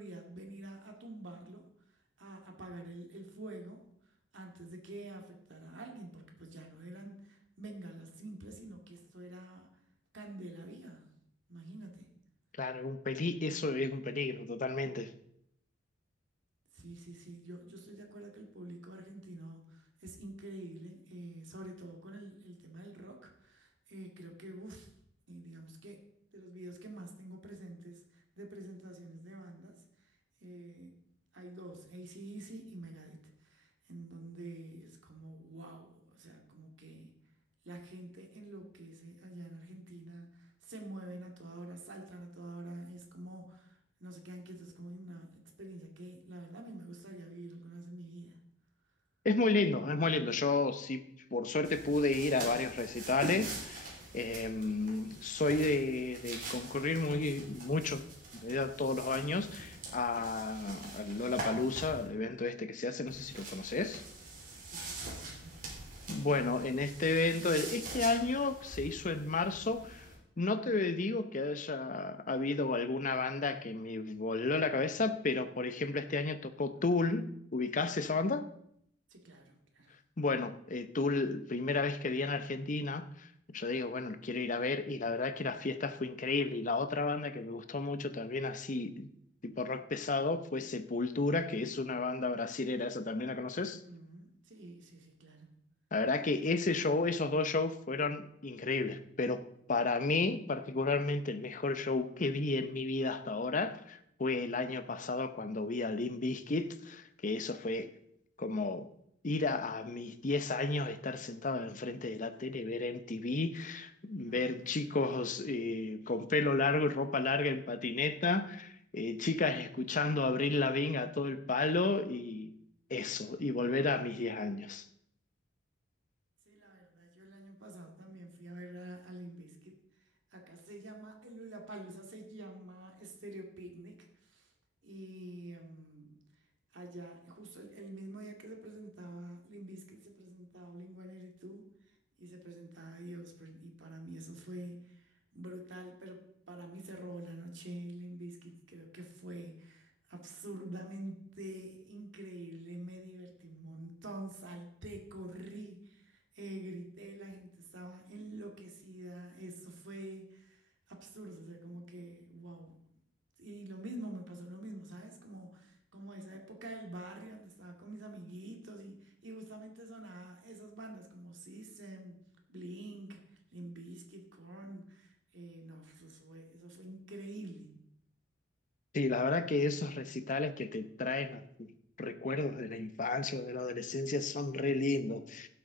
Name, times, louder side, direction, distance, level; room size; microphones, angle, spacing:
voice 1, 0.0-1.7 2.2-3.8 4.3-9.7 10.1-11.1 11.5-12.1 16.7-24.9 25.3-26.0 26.3-31.0 31.3-37.1 37.6-48.4 64.7-65.7 79.1-79.9 93.7-95.5 114.3-114.7 126.5-129.8 130.3-134.5 134.8-136.2 136.7-141.7 142.2-162.7 163.4-172.2 172.5-173.2 173.5-177.8, right 1 dB, 75° right, 2.2 m, -48 dB
voice 2, 12.6-15.1 49.2-51.0 51.3-53.9 54.1-58.1 58.4-64.0 66.1-70.1 70.4-78.5 80.2-89.1 89.4-93.8 95.9-99.4 99.7-107.9 108.4-108.9 109.2-122.5 122.9-124.9 178.9-181.7 182.0-185.5, left 3 dB, 40° left, 0.7 m, -32 dB
sound 1, 51.6-62.1 63.1-70.1, right 2 dB, 45° right, 3.3 m, -45 dB
16.5 x 7.8 x 3.9 m
head